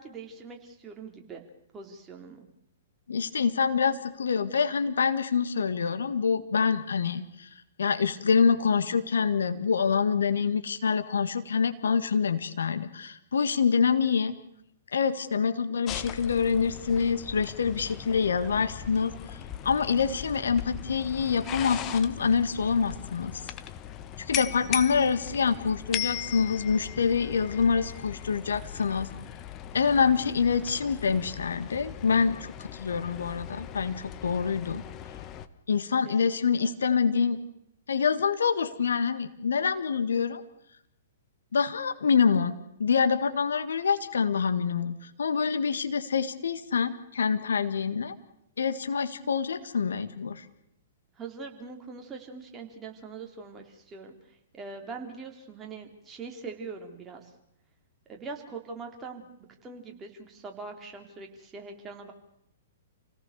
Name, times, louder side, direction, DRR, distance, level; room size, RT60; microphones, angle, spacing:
voice 1, 0.0-1.4 1.7-2.5 36.0-36.1 51.2-54.1 54.5-57.3 58.1-59.3 59.6-62.1, right 4 dB, 20° right, 2 dB, 3.8 m, -42 dB
voice 2, 3.1-7.5 7.8-14.3 14.9-19.1 19.6-23.4 24.2-29.1 29.7-34.8 35.7-37.4 37.9-40.4 41.5-48.2 48.6-50.4, left 6 dB, 70° left, 10 dB, 1.7 m, -26 dB
sound 1, 15.9-35.5, left 10 dB, 30° left, 1.3 m, -39 dB
29.5 x 18.0 x 6.9 m, 0.81 s
figure-of-eight pair, 115°, 0 cm